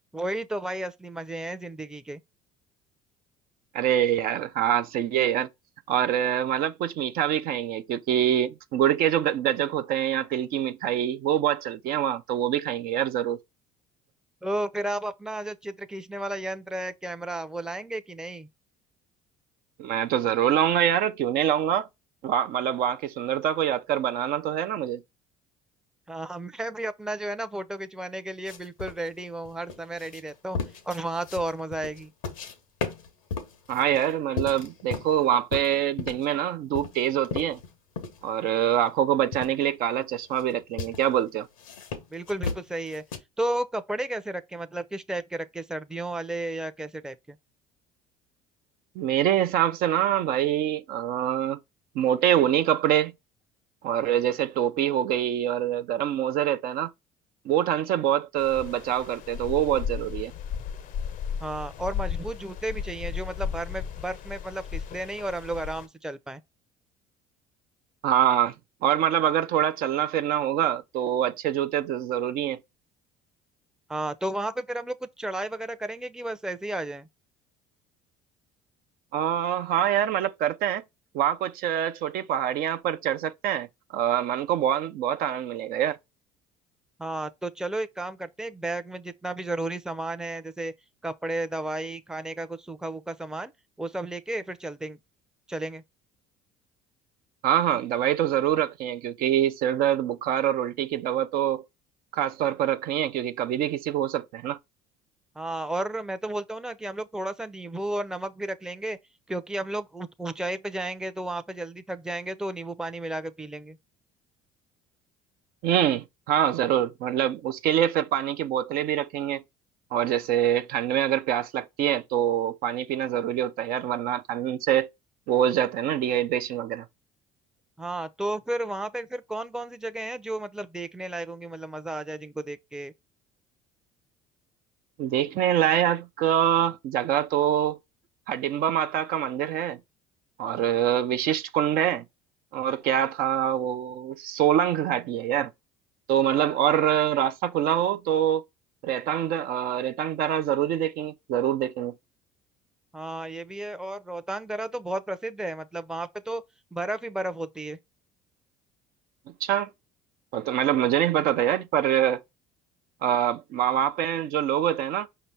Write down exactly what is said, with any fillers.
वही तो भाई असली मजे हैं जिंदगी के। अरे यार हाँ सही है यार। और अ, मतलब कुछ मीठा भी खाएंगे क्योंकि गुड़ के जो ग- गजक होते हैं या तिल की मिठाई वो बहुत चलती है वहाँ, तो वो भी खाएंगे यार जरूर। तो फिर आप अपना जो चित्र खींचने वाला यंत्र है, कैमरा, वो लाएंगे कि नहीं? मैं तो जरूर लाऊंगा यार, क्यों नहीं लाऊंगा। वहाँ मतलब वहाँ की सुंदरता को यादगार बनाना तो है ना मुझे। हाँ हाँ, मैं भी अपना जो है ना फोटो खिंचवाने के लिए बिल्कुल रेडी हूँ, हर समय रेडी रहता हूँ। और वहां तो और मजा आएगी। हाँ यार मतलब देखो वहाँ पे दिन में ना धूप तेज होती है, और अ, आंखों को बचाने के लिए काला चश्मा भी रख लेंगे, क्या बोलते हो। बिल्कुल बिल्कुल सही है। तो कपड़े कैसे रखे, मतलब किस टाइप के रखे, सर्दियों वाले या कैसे टाइप के? मेरे हिसाब से ना भाई अ, मोटे ऊनी कपड़े, और जैसे टोपी हो गई और गर्म मोजे रहता है ना, वो ठंड से बहुत अ, बचाव करते हैं, तो वो बहुत जरूरी है। हाँ, और मजबूत जूते भी चाहिए जो मतलब भर में बर्फ में मतलब फिसले नहीं और हम लोग आराम से चल पाए। हाँ, और मतलब अगर थोड़ा चलना फिरना होगा तो अच्छे जूते तो जरूरी हैं। हाँ, तो वहां पे फिर हम लोग कुछ चढ़ाई वगैरह करेंगे कि बस ऐसे ही आ जाएं? आ, हाँ यार मतलब करते हैं, वहाँ कुछ अ, छोटी पहाड़ियाँ पर चढ़ सकते हैं। अ, मन को बहुत बहुत आनंद मिलेगा यार। हाँ, तो चलो एक काम करते हैं, एक बैग में जितना भी जरूरी सामान है, जैसे कपड़े, दवाई, खाने का कुछ सूखा वूखा सामान, वो सब लेके फिर चलते चलेंगे। हाँ हाँ, दवाई तो जरूर रखनी है क्योंकि सिर दर्द बुखार और उल्टी की दवा तो खास तौर पर रखनी है, क्योंकि कभी भी किसी को हो सकता है ना। हाँ, और मैं तो बोलता हूँ ना कि हम लोग थोड़ा सा नींबू और नमक भी रख लेंगे, क्योंकि हम लोग ऊ- ऊंचाई पे जाएंगे तो वहां पे जल्दी थक जाएंगे, तो नींबू पानी मिला के पी लेंगे। हम्म। हाँ जरूर, मतलब उसके लिए फिर पानी की बोतलें भी रखेंगे। और जैसे ठंड में अगर प्यास लगती है तो पानी पीना जरूरी होता है यार, वरना ठंड से वो हो जाता है ना, डिहाइड्रेशन वगैरह। हाँ, तो फिर वहां पे फिर कौन कौन सी जगह हैं जो मतलब देखने लायक होंगी, मतलब मजा आ जाए जिनको देख के? देखने लायक अ, जगह तो हडिम्बा माता का मंदिर है, और अ, विशिष्ट कुंड है, और क्या था वो सोलंग घाटी है यार। तो मतलब और अ, रास्ता खुला हो तो रेतांग द- अ, रेतांग दर्रा जरूरी देखेंगे, जरूर देखेंगे। हाँ, ये भी है, और रोहतांग दर्रा तो बहुत प्रसिद्ध है, मतलब वहां पे तो बर्फ ही बर्फ होती है। अच्छा, तो मतलब मुझे नहीं पता था यार, पर वहाँ वहाँ पे जो लोग होते हैं ना,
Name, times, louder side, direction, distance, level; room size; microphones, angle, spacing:
voice 1, 0.1-2.2 14.4-18.5 26.1-30.6 30.9-32.1 42.1-43.0 43.4-47.4 61.4-66.4 73.9-77.1 87.0-90.7 91.0-93.5 93.8-95.0 95.5-95.8 105.4-109.0 109.3-113.8 127.8-132.9 152.9-156.4 156.7-157.8, right 1 dB, 5° right, 0.5 m, -33 dB
voice 2, 3.7-5.5 5.9-13.4 19.8-21.9 22.2-25.0 33.7-37.6 38.2-41.5 49.0-51.6 52.0-53.1 53.8-56.9 57.5-60.3 68.0-68.5 68.8-72.6 79.1-80.8 81.1-83.7 83.9-86.0 97.4-101.6 102.1-104.6 115.6-119.4 119.9-124.9 125.3-126.9 135.0-137.8 138.3-139.8 140.4-142.0 142.5-145.5 146.1-148.4 148.8-151.9 159.4-159.7 160.3-162.2 163.0-165.1, right 11 dB, 60° right, 0.5 m, -25 dB
sound 1, 28.5-32.5 32.8-35.2 35.5-36.3 36.8-38.2 38.6-38.7 39.3-39.6 40.1-40.4 40.8-41.0 41.6-43.2, left 5 dB, 90° left, 0.9 m, -35 dB
sound 2, 58.4-65.9, left 8 dB, 55° left, 0.6 m, -35 dB
5.3 x 2.9 x 3.3 m
hypercardioid pair, 70°, 17 cm